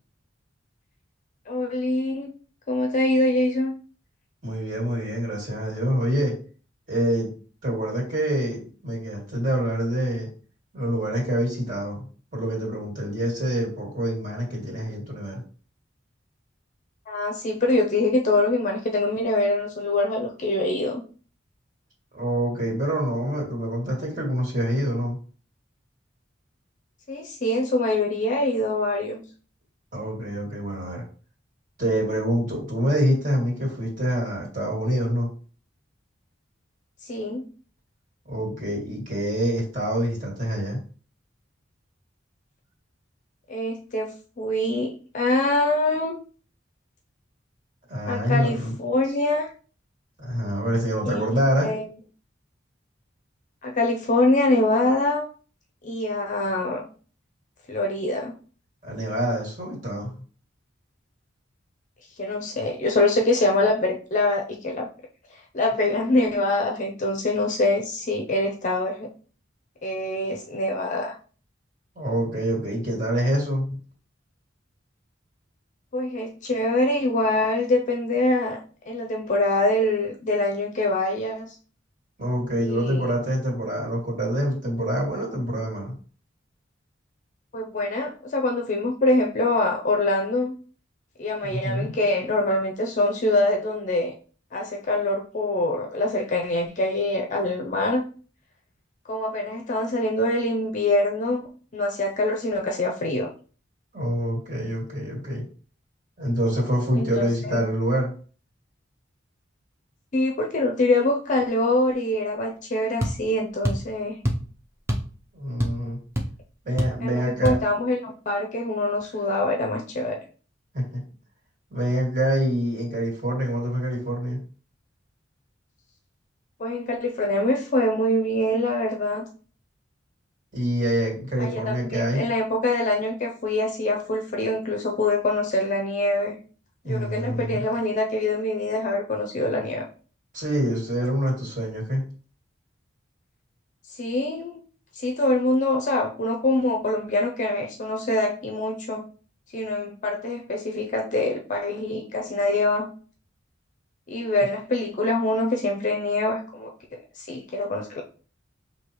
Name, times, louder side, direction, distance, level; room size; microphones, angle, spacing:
voice 1, 1.5-2.3 2.7-3.7 17.1-21.0 27.1-29.2 37.0-37.4 43.5-46.2 48.1-49.5 51.1-51.9 53.6-55.3 55.8-56.9 57.7-58.3 62.2-64.9 65.3-69.1 69.8-71.1 75.9-78.6 78.9-81.6 82.6-83.1 87.5-90.5 91.2-94.1 94.5-98.1 99.1-101.4 101.7-103.3 106.9-107.6 110.1-114.2 117.0-120.2 126.6-129.2 131.4-136.4 136.8-139.9 143.9-144.6 144.9-149.0 149.5-152.9 154.1-158.0, left 2 dB, 40° left, 0.5 m, -24 dB
voice 2, 4.4-6.3 6.9-7.3 7.6-10.3 10.7-12.1 12.3-15.4 22.1-25.2 29.9-31.0 31.8-35.3 38.3-40.8 47.9-48.7 50.2-51.7 58.8-60.2 72.0-73.8 82.2-85.9 91.5-91.9 103.9-105.4 106.2-108.2 115.3-116.0 116.6-117.5 120.7-121.0 121.7-124.4 130.5-132.2 136.8-137.6 140.3-142.0, equal, 45° right, 2.2 m, -26 dB
sound 1, 113.0-113.2 113.6-113.9 114.2-114.5 114.9-115.1 115.4-115.9 116.2-116.3 116.8-117.0 117.4-117.6, equal, 15° right, 0.6 m, -25 dB
6.4 x 2.7 x 3.0 m
head